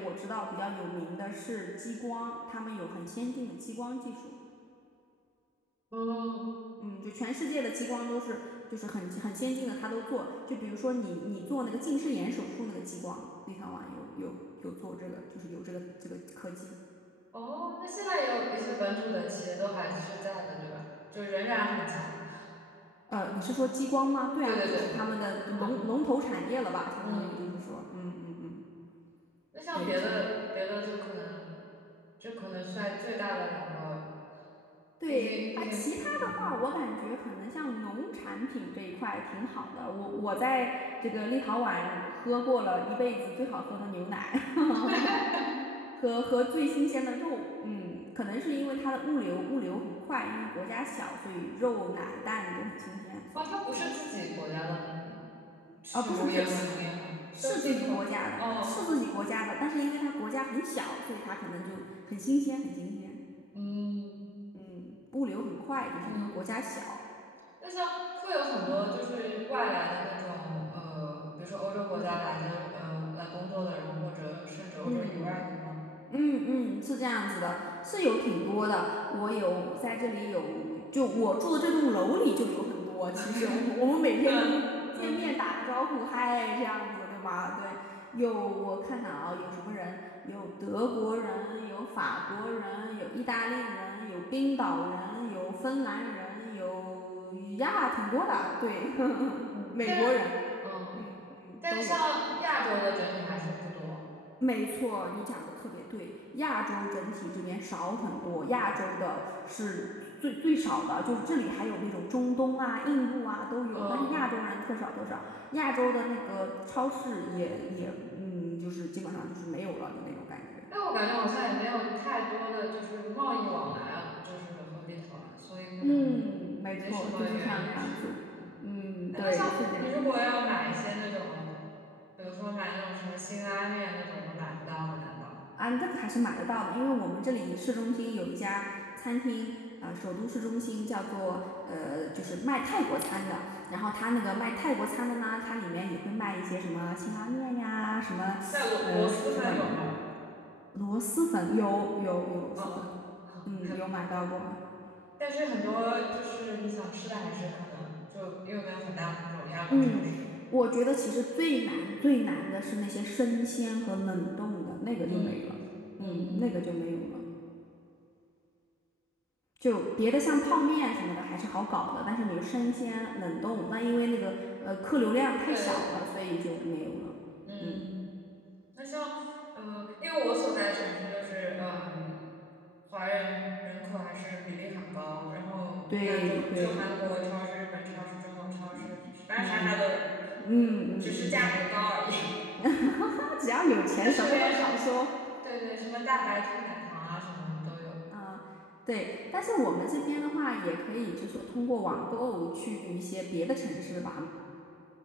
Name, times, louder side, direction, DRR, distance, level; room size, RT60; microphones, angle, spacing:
voice 1, 0.0-4.4 6.8-16.7 23.1-28.6 29.7-30.0 35.0-45.2 46.0-53.3 53.7-53.8 55.9-56.6 57.4-63.2 64.5-67.0 71.9-72.2 74.8-75.4 76.1-100.3 100.9-101.1 101.4-101.9 104.4-109.9 110.2-120.6 125.8-128.2 128.6-129.9 135.6-139.6 139.8-149.9 150.7-152.9 153.5-154.6 159.7-165.5 166.0-167.2 169.6-177.2 177.6-177.9 185.9-186.9 188.7-189.0 189.4-189.8 190.4-191.6 192.6-195.1 198.1-198.4 198.9-204.3, left 1 dB, 20° left, -2 dB, 1.8 m, -33 dB
voice 2, 5.9-6.5 17.3-20.8 21.1-22.5 24.4-24.9 25.5-25.8 27.0-27.5 29.5-31.5 32.2-34.1 35.1-35.9 36.2-36.4 44.8-45.5 53.3-55.2 55.8-58.0 58.4-58.8 63.5-64.3 66.0-66.4 67.6-75.8 83.1-83.6 84.3-84.5 84.9-85.2 99.5-100.1 100.6-101.0 101.6-104.0 113.7-114.1 120.7-126.1 126.8-128.1 128.4-128.5 129.1-131.6 132.2-135.4 148.5-149.9 152.6-153.0 153.3-153.8 154.1-154.2 155.2-160.0 165.1-165.4 166.0-166.5 175.5-175.9 177.4-177.9 178.7-179.2 179.5-182.2 182.9-190.4 191.0-192.3 194.0-194.8 195.4-198.0, equal, 10° right, 0 dB, 4.8 m, -34 dB
22.5 x 21.0 x 9.0 m, 2.8 s
head